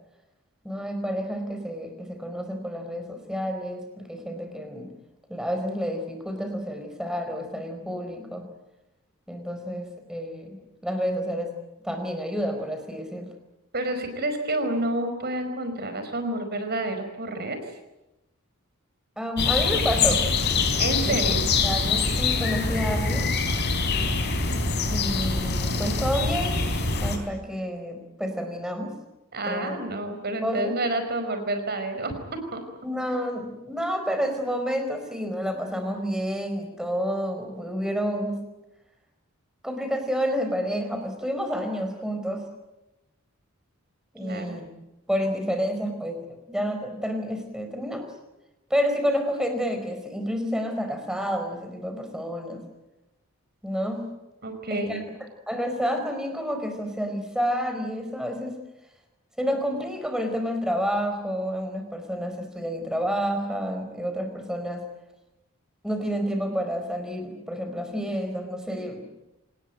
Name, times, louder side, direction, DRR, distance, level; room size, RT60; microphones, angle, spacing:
voice 1, 0.6-4.9 5.3-8.5 9.3-11.5 11.8-13.3 19.2-20.2 21.0-21.2 21.6-23.3 24.9-26.6 27.0-28.9 29.5-29.8 30.1-30.2 30.4-30.8 32.8-38.4 39.6-42.5 44.1-44.7 45.1-48.1 48.7-52.6 53.6-54.1 54.7-55.0 55.5-58.6 59.4-64.8 65.8-69.0, equal, 5° right, 6 dB, 4.6 m, -29 dB
voice 2, 13.7-17.6 20.8-21.4 29.3-32.6 33.1-33.2 44.2-44.6 54.4-55.1, right 2 dB, 45° right, 8 dB, 4.9 m, -29 dB
sound 1, 19.4-27.2, left 4 dB, 50° left, 4.1 m, -24 dB
26.5 x 20.0 x 9.3 m, 0.98 s
head